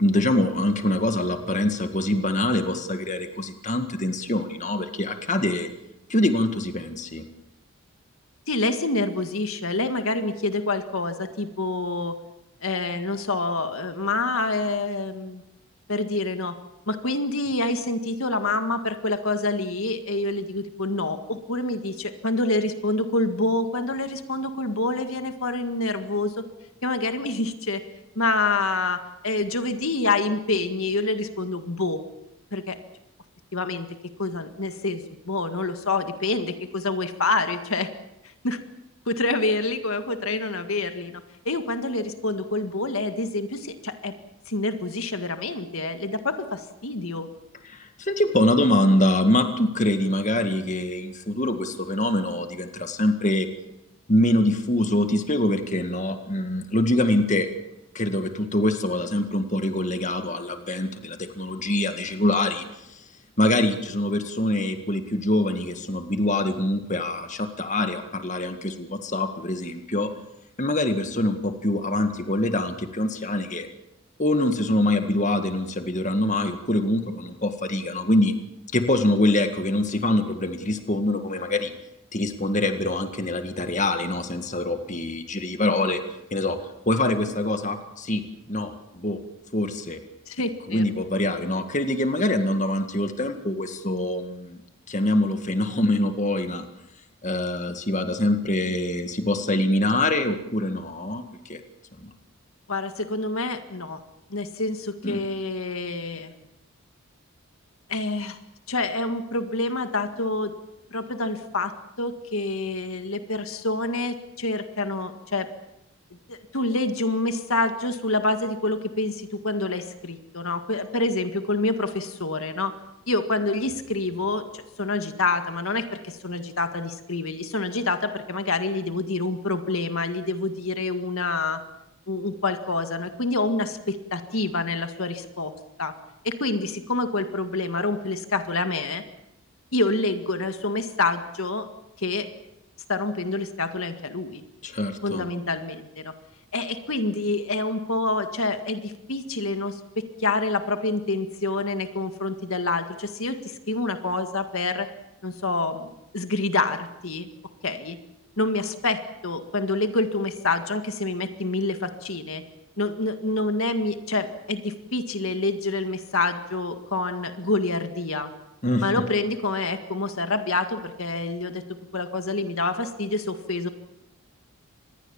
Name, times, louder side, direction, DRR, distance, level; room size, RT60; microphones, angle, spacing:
voice 1, 0.0-5.7 6.1-7.3 47.7-53.5 54.1-57.5 57.9-62.6 63.4-70.1 70.6-73.7 74.2-78.3 78.7-81.7 82.1-86.0 86.3-86.6 86.9-89.2 89.5-90.0 90.7-94.6 94.9-96.6 97.2-101.2 101.5-101.6 102.0-102.1 105.0-105.2 144.6-145.2 168.6-168.8, left 1 dB, 35° left, 7 dB, 1.9 m, -24 dB
voice 2, 8.5-12.2 12.6-15.4 15.9-16.6 16.9-26.4 26.8-27.8 28.2-32.0 32.5-32.8 33.5-37.9 38.4-38.6 39.1-44.1 44.5-47.3 90.3-90.8 91.3-91.5 102.7-104.0 104.3-106.3 107.9-108.4 108.7-110.5 110.9-111.7 112.0-115.5 116.3-122.7 123.1-131.6 132.1-135.5 135.8-135.9 136.2-139.0 139.7-141.7 142.0-142.3 142.9-144.4 145.0-146.1 146.5-154.9 155.2-157.3 157.6-158.0 158.4-162.4 162.8-168.3 168.8-171.6 171.9-173.7, left 2 dB, 80° left, 8 dB, 1.9 m, -27 dB
25.5 x 20.5 x 7.2 m, 0.87 s
head